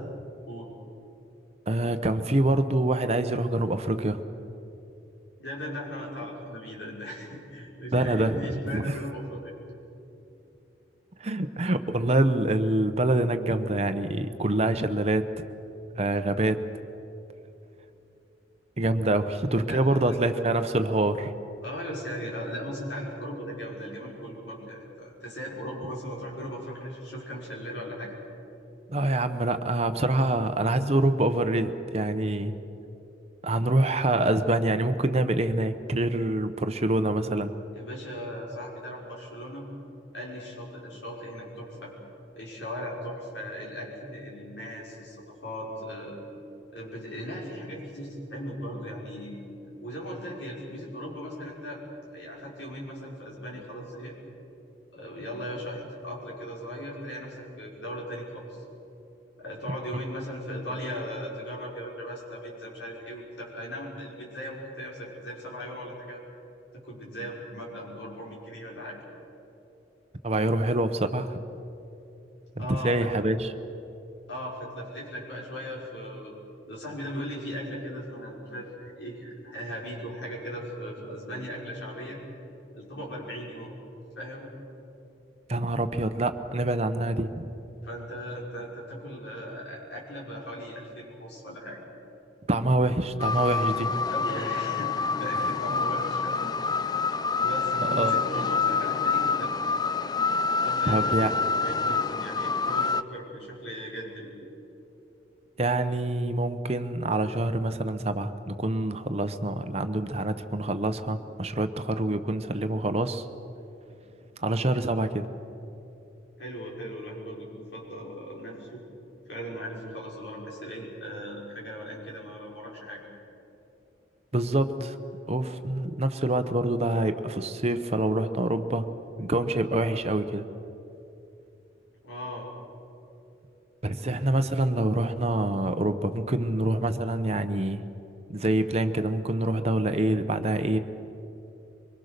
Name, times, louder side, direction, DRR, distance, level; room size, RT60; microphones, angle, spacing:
voice 1, 1.7-4.2 7.9-8.4 8.7-9.0 11.2-15.2 16.0-16.6 18.8-21.3 28.9-32.5 33.4-37.5 70.2-71.4 72.6-73.5 85.5-87.5 92.5-93.9 97.9-98.1 100.9-101.3 105.6-113.2 114.4-115.3 124.3-125.0 125.3-128.9 129.2-130.4 133.8-137.8 138.3-140.8, right 1 dB, 35° right, 9 dB, 0.9 m, -26 dB
voice 2, 5.4-9.5 19.7-20.2 21.6-28.2 37.7-39.7 40.1-41.9 42.3-46.2 46.7-49.4 49.8-51.8 52.1-54.2 54.9-58.6 59.4-66.2 66.7-69.0 72.6-73.1 74.3-76.3 76.7-82.2 82.7-83.8 84.1-84.5 87.8-91.8 94.1-96.4 97.4-99.5 100.6-104.3 113.8-114.0 116.4-118.8 119.3-123.0 132.0-132.5, equal, 80° left, -3 dB, 5.9 m, -38 dB
sound 1, 93.2-103.0, left 4 dB, 20° left, 0.4 m, -27 dB
24.5 x 23.0 x 6.7 m, 2.9 s
head